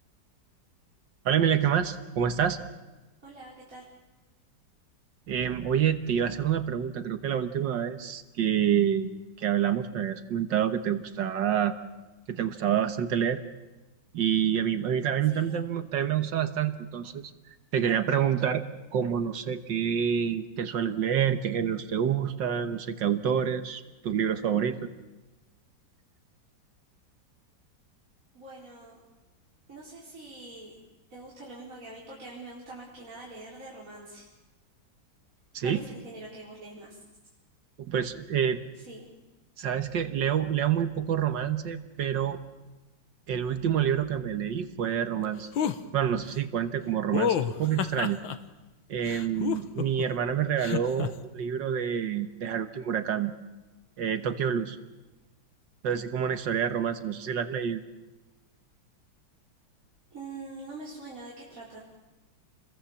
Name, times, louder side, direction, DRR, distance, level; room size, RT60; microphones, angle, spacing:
voice 1, 1.3-2.6 5.3-9.1 9.4-11.8 12.3-13.4 14.1-17.2 17.7-18.6 18.9-24.8 35.5-35.8 37.8-38.6 39.6-42.4 43.3-45.5 45.9-48.2 48.9-53.3 54.0-54.8 55.8-57.8, right 9 dB, 70° right, 9 dB, 1.8 m, -27 dB
voice 2, 3.2-3.8 15.2-15.6 28.3-29.0 29.7-30.7 31.1-34.3 35.6-37.0 38.7-39.0 60.1-61.8, right 2 dB, 45° right, -5 dB, 5.0 m, -44 dB
sound 1, 45.5-45.8 47.1-48.4 49.0-50.0 50.6-51.1, left 9 dB, 85° left, 1.9 m, -29 dB
29.5 x 21.5 x 7.3 m, 1.1 s
omnidirectional pair, 2.1 m